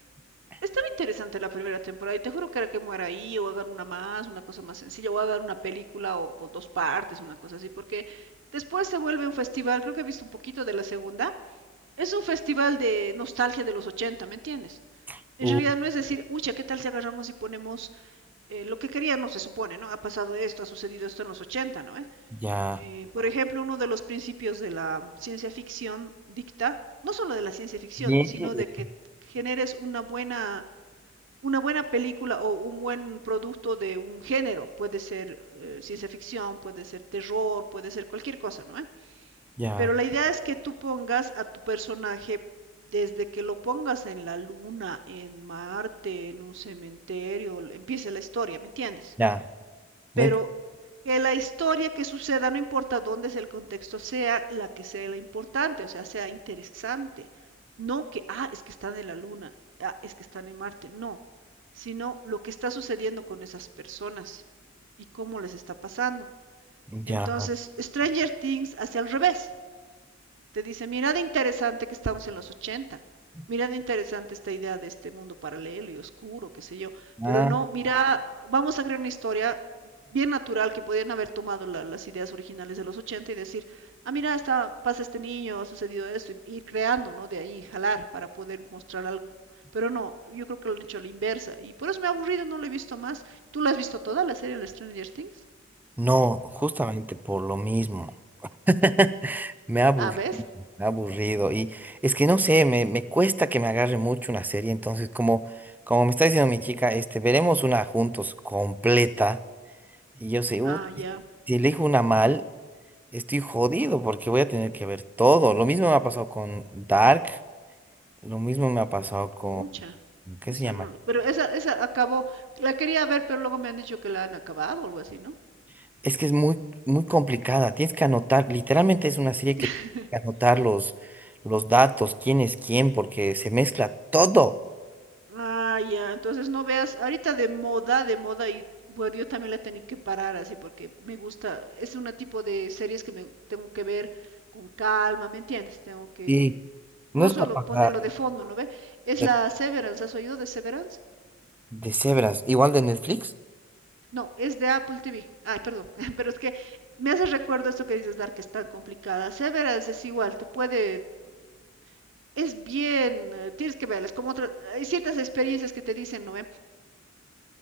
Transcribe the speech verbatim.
Estaba interesante la primera temporada y te juro que era que muera ahí o hagan una más, una cosa más sencilla, o hagan una película o, o dos partes, una cosa así, porque después se vuelve un festival, creo que he visto un poquito de la segunda, es un festival de nostalgia de los ochenta, ¿me entiendes? En Uh, realidad no es decir, ucha, ¿qué tal si agarramos y ponemos eh, lo que queríamos, se supone, ¿no? Ha pasado esto, ha sucedido esto en los ochenta, ¿no? ¿Eh? ya. Eh, por ejemplo, uno de los principios de la ciencia ficción dicta, no solo de la ciencia ficción, sino de que generes una buena, una buena película o un buen producto de un género. Puede ser eh, ciencia ficción, puede ser terror, puede ser cualquier cosa, ¿no? ¿Eh? Pero Ya. la idea es que tú pongas a tu personaje, desde que lo pongas en la luna, en Marte, en un cementerio, empiece la historia, ¿me entiendes? Ya. ¿Ves? Pero que la historia que suceda, no importa dónde sea el contexto, sea la que sea la importante, o sea, sea interesante. No que, ah, es que están en la luna, ah, es que están en Marte, no, sino lo que está sucediendo con esas personas y cómo les está pasando. Ya. Entonces, Stranger Things hace al revés. Te dice, mira de interesante que estamos en los ochenta, mira de interesante esta idea de este mundo paralelo y oscuro, qué sé yo, pero Ah, no, mira, vamos a crear una historia bien natural que podrían haber tomado la- las ideas originales de los ochenta y decir, ah, mira, está, pasa este niño, ha sucedido esto, y ir creando, ¿no? De ahí, jalar para poder mostrar algo. Pero no, yo creo que lo han hecho a la inversa, y por eso me ha aburrido, no lo he visto más. ¿Tú la has visto toda la serie de Stranger Things? no, justamente por lo mismo. Me ha Ah, aburrido, ¿ves? me ha aburrido. Y es que no sé, me, me cuesta que me agarre mucho una serie. Entonces, como, como me está diciendo mi chica, este, veremos una juntos completa. Y yo sé, uy, Ah, ya. si elijo una mal, estoy jodido porque voy a tener que ver todo. Lo mismo me ha pasado con Dark, lo mismo me ha pasado con, Pucha. ¿qué se llama? No, pero esa, esa acabó, la quería ver, pero luego me han dicho que la han acabado o algo así, ¿no? Es que es muy, muy complicada. Tienes que anotar, literalmente es una serie que tienes que anotar los, los datos, quién es quién, porque se mezcla todo. Ah, ya, entonces no veas, ahorita de moda, de moda, y bueno, yo también la tengo que parar así porque me gusta, es un tipo de series que me tengo que ver con calma, ¿me entiendes? Tengo que, Y no no es para solo ponerlo de pagar. fondo, ¿no ve? Es la Severance, ¿has oído de Severance? De cebras, igual de Netflix. No, es de Apple T V. Ay, perdón, pero es que me hace recuerdo esto que dices, Dar, que es tan complicada. Severance es igual, te puede, es bien, eh, tienes que verla, es como otra, hay ciertas experiencias que te dicen, ¿no ve?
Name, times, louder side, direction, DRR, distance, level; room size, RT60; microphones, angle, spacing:
voice 1, 0.6-11.3 12.0-14.8 15.4-17.9 18.5-22.0 22.8-26.8 27.0-28.8 29.3-30.6 31.4-38.9 39.8-42.4 42.9-49.1 50.2-50.5 51.0-57.3 57.8-59.5 59.8-61.2 61.8-64.4 65.1-66.3 67.1-69.5 70.5-73.0 73.5-79.6 80.1-89.3 89.7-95.3 100.0-100.3 110.6-111.2 119.4-120.0 120.5-125.3 129.6-130.1 135.3-144.1 144.5-146.5 147.1-150.9 154.1-161.0 162.4-166.6, right 4 dB, 65° right, 9 dB, 0.6 m, -30 dB
voice 2, 15.1-15.6 22.3-22.8 28.0-28.6 39.6-39.9 49.2-49.4 50.2-50.3 66.9-67.5 73.4-73.5 77.2-77.6 96.0-98.1 98.7-100.1 100.8-105.4 105.9-109.4 110.2-110.8 111.5-112.4 113.1-117.4 118.2-119.6 120.3-120.9 126.0-126.6 126.9-129.7 130.1-130.9 131.4-134.5 146.3-146.5 147.1-147.3 147.7-147.9 151.7-153.3, right 1 dB, 10° right, 13 dB, 0.4 m, -23 dB
13.5 x 10.5 x 7.7 m, 1.5 s
head